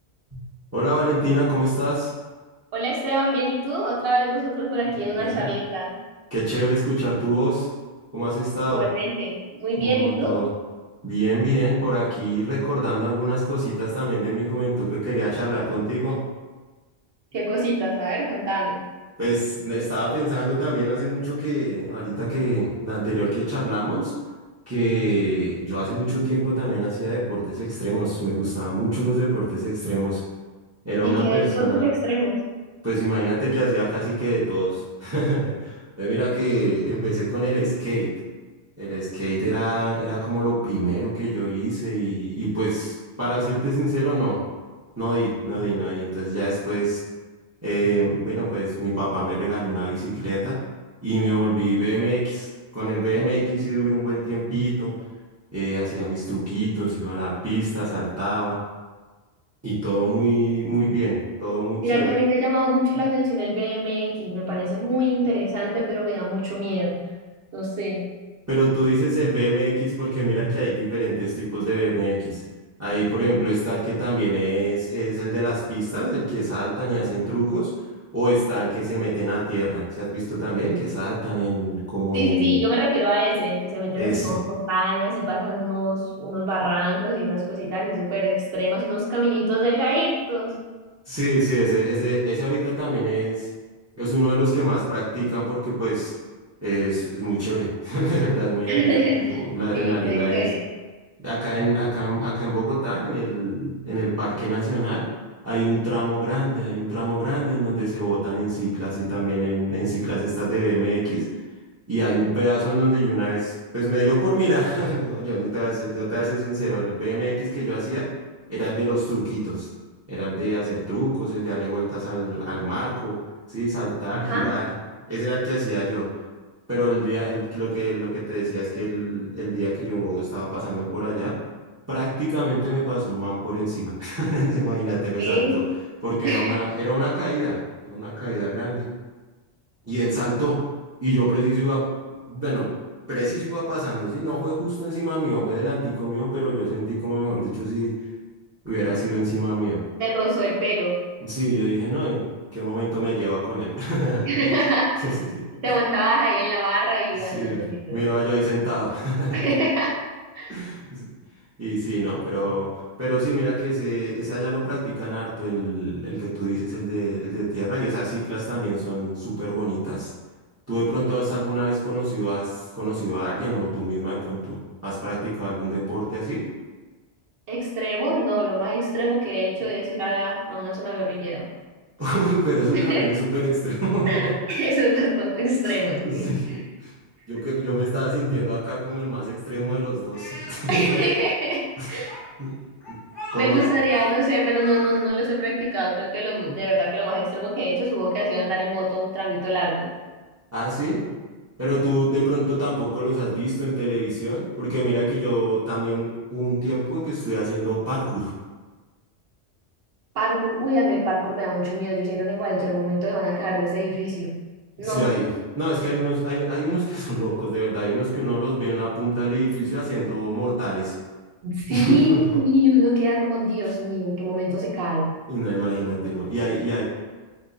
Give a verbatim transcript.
Hola Valentina, ¿cómo estás? Hola Esteban, bien, ¿y tú? Otra vez nosotros por aquí en una Bien. charlita. Qué chévere escuchar tu voz. ¿Cómo has estado? Igualmente. Muy bien, ¿y ¿Cómo va tú? todo? Bien, bien, por aquí recordando algunas cositas también de mi juventud que quería charlar contigo. ¿Qué cositas? A ver, contame. Pues le estaba pensando también hace mucho que, ahorita que, la anterior que charlamos, que yo hace mucho tiempo también hacía deportes extremos, me gustaban mucho los deportes extremos. Era ¿Y una qué deportes persona. extremos? Pues imagínate que hacía casi que de todos. Pues mira que empecé con el skate. El skate era, era como lo primero que yo hice y, y pues para serte sincero no, no di, no di, no di. Entonces ya después, eh, bueno pues mi papá me regaló una bicicleta y me volví B M X. Con el B M X sí duré un buen tiempito, eh, hacía mis truquitos, iba a la pista, saltaba y todo muy, muy bien, todo muy Mira que a chévere. mí me ha llamado mucho la atención el B M X, me parece muy interesante, pero me da mucho miedo. No sé. Pero tú dices el B M X porque mira que hay diferentes tipos de B M X. Ahí, por ejemplo, está el que también es, es el de las pistas, el que saltan y hacen trucos, o está el que se meten a tierra. ¿Se has visto también que saltan en, como Sí, sí, sí, yo en me refiero a ese, que se meten así como ese? montañas y pasan unos, unos barrancos y unas cositas así súper extremas, unos caminitos delgaditos. Sí, sí, ese, ese, ese ahorita también es, es uno de los que más practican porque pues es muy chévere, de verdad, es muy, la Sí, qué adrenalina es. chévere. Acá en, acá, acá en Bogotá, en el, en el Parque Nacional, hay un tramo grande, hay un tramo grande en donde se botan en ciclas y también en, en ciclas estas de B M X. Y hay un pedazo en donde yo una vez, pues me dio por mirar, yo te voy a ser, yo te voy a ser sincero, el B M X que yo hacía era el de los truquitos, era el de hacer trucos, el de darle vueltas al, al marco, sí, saltar, Ajá. girar, ese era el que hacía yo. Pero el día, el- lo que, lo que te decía es que el, el día que yo estaba pasando por allá, prácticamente me pasó un man por encima. Imagínate, me saltó, Sí. porque era una, era una caída, una caída grande. Y él saltó, y yo preciso iba, bueno, preciso iba pasando, sí, no fue justo encima mío, fue delantico mío, pero yo sentí como, mejor dicho, si hubiera sido encima mío. Te rozó el pelo. Sí, yo dije, no, ¿en qué momento me lleva con él? Te montabas ahí en la barra y bueno, Sí, entonces. me iba yo ahí sentado. Y sí, no, pero, pero sí, mira que ese, esa ya lo practican harto, el, el que tú dices, el de, el de tierra, y esas ciclas también son súper bonitas. ¿Tú de pronto has alguna vez conocido, has conocido a alguien o tú misma de pronto has practicado algún deporte así? Extremo, no, lo más extremo que he hecho es ir a, la- a una zona guerrillera. Pero eso también es súper extremo. Eso es bastante extremo, sí. Sí. Yo, que, yo me estaba sintiendo acá como el más extremo de los dos. Me ¿Cómo? gustaría, no sé, pero no, no, no los he practicado. Creo que lo, de verdad que lo más extremo que he hecho supongo que ha sido andar en moto un tránsito largo. Ah, sí. Pero tú de pronto tampoco los has visto en televisión, porque mira que yo también hubo un tiempo que estuve haciendo parkour. Parkour, uy, a mí el parkour me da mucho miedo. Yo siento que en cualquier momento me van a caer de ese edificio. Sí, No. hay. No, es que hay unos, hay, hay unos que son locos, de verdad. Hay unos que uno los ve en la punta del edificio haciendo mortales. Sí, y uno queda como, Dios mío, ¿en qué momento se cae? Y no, imagínate, ¿no? Y hay, y hay.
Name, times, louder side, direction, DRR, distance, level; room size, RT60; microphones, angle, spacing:
voice 1, 0.7-2.1 4.9-5.5 6.3-7.7 8.1-8.8 9.8-10.5 11.0-16.2 19.2-24.1 24.7-30.2 30.8-31.8 32.8-38.1 38.8-44.4 45.0-47.0 47.6-50.5 51.0-52.5 52.7-54.9 55.5-58.6 59.6-62.1 68.5-72.4 72.8-77.7 78.1-82.5 83.9-84.4 91.1-93.5 94.0-96.1 96.6-100.5 101.2-105.1 105.4-111.2 111.9-118.1 118.5-119.7 120.1-123.2 123.5-124.7 125.1-126.1 126.7-131.4 131.9-135.6 136.0-137.6 137.8-138.8 139.8-140.6 141.0-141.9 142.3-142.7 143.1-147.9 148.6-149.8 151.2-154.2 155.0-155.4 157.3-157.6 157.9-159.4 160.5-161.1 161.6-162.7 163.0-170.1 170.7-176.4 182.0-184.3 185.6-185.7 186.0-186.9 187.3-191.0 191.8-192.1 192.4-192.5 192.9-193.0 193.3-193.6 200.5-201.1 201.6-208.3 214.8-215.3 215.5-220.9 221.7-222.4 225.3-226.8, right 1 dB, 15° right, -10 dB, 0.6 m, -25 dB
voice 2, 2.7-5.9 8.6-10.3 17.3-18.8 31.0-32.4 61.8-67.0 67.5-68.0 82.1-90.6 98.7-99.4 99.7-100.6 124.2-124.5 135.2-135.6 136.2-136.5 150.0-150.9 154.3-154.9 155.6-158.0 159.3-159.9 160.3-160.6 177.5-181.5 182.7-183.0 184.1-186.6 190.7-192.1 193.3-199.9 210.1-214.3 214.8-215.1 221.4-225.1, right 1 dB, 65° right, -4 dB, 1.0 m, -24 dB
Speech, 190.1-191.2 192.1-195.1, left 1 dB, 25° left, 0.8 m, -36 dB
2.9 x 2.2 x 3.7 m, 1.3 s
omnidirectional pair, 1.1 m